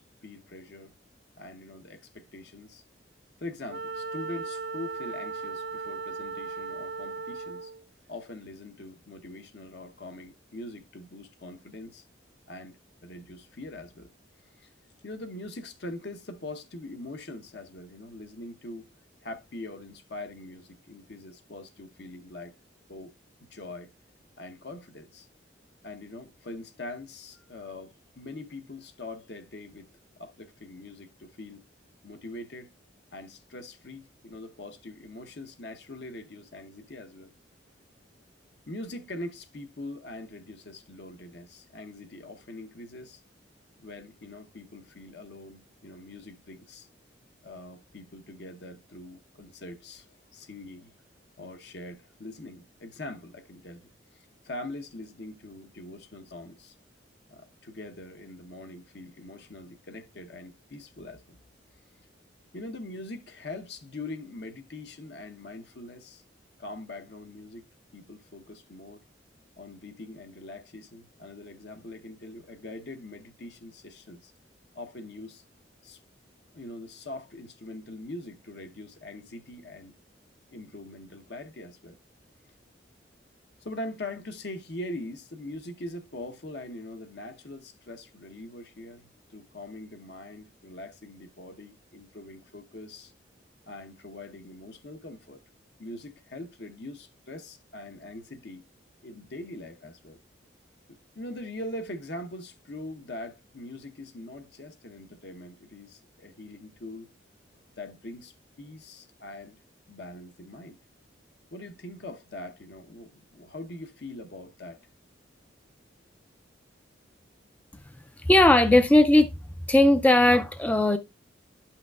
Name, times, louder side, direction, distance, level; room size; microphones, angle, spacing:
voice 1, 0.2-0.9 1.4-2.8 3.4-7.7 8.1-12.0 12.5-14.1 14.6-14.7 15.0-18.9 19.2-22.5 22.9-23.1 23.5-23.9 24.4-25.3 25.8-29.9 30.2-31.6 32.0-32.7 33.1-37.3 38.7-43.2 43.8-46.9 47.4-50.1 50.3-50.9 51.4-56.7 57.3-61.4 62.5-66.2 66.6-69.0 69.6-74.3 74.7-75.4 75.8-76.0 76.5-80.0 80.5-82.0 83.6-93.1 93.7-95.4 95.8-98.7 99.0-100.2 100.9-107.1 107.8-109.6 109.9-110.8 111.5-114.8, left 2 dB, 60° left, 0.8 m, -42 dB
Wind instrument woodwind instrument, 3.7-7.8, right 4 dB, 65° right, 0.5 m, -36 dB
voice 2, 118.2-119.3 119.7-121.0, left 1 dB, 10° left, 0.3 m, -18 dB
11.0 x 5.7 x 2.3 m
head